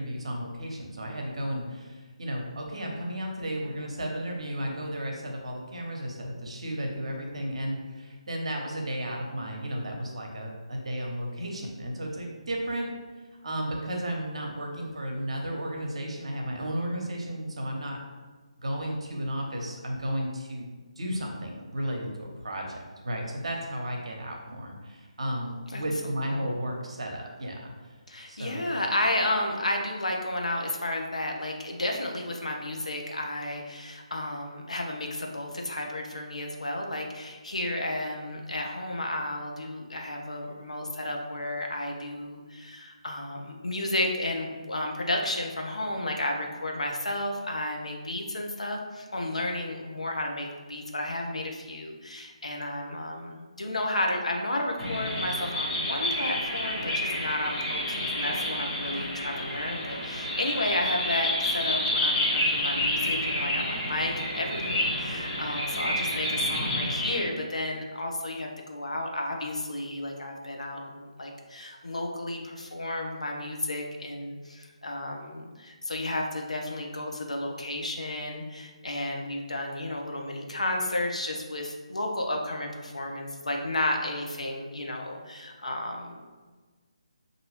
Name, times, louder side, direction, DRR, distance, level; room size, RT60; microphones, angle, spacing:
voice 1, 0.0-12.9 13.4-18.0 18.6-22.8 23.0-27.7 28.3-28.7, equal, 60° right, 0 dB, 0.9 m, -33 dB
voice 2, 25.7-26.5 28.1-86.2, left 1 dB, 75° left, 1 dB, 0.8 m, -32 dB
sound 1, 54.8-67.2, left 1 dB, 20° left, 1.1 m, -29 dB
5.4 x 2.6 x 3.1 m, 1.4 s
figure-of-eight pair, 150°, 4 cm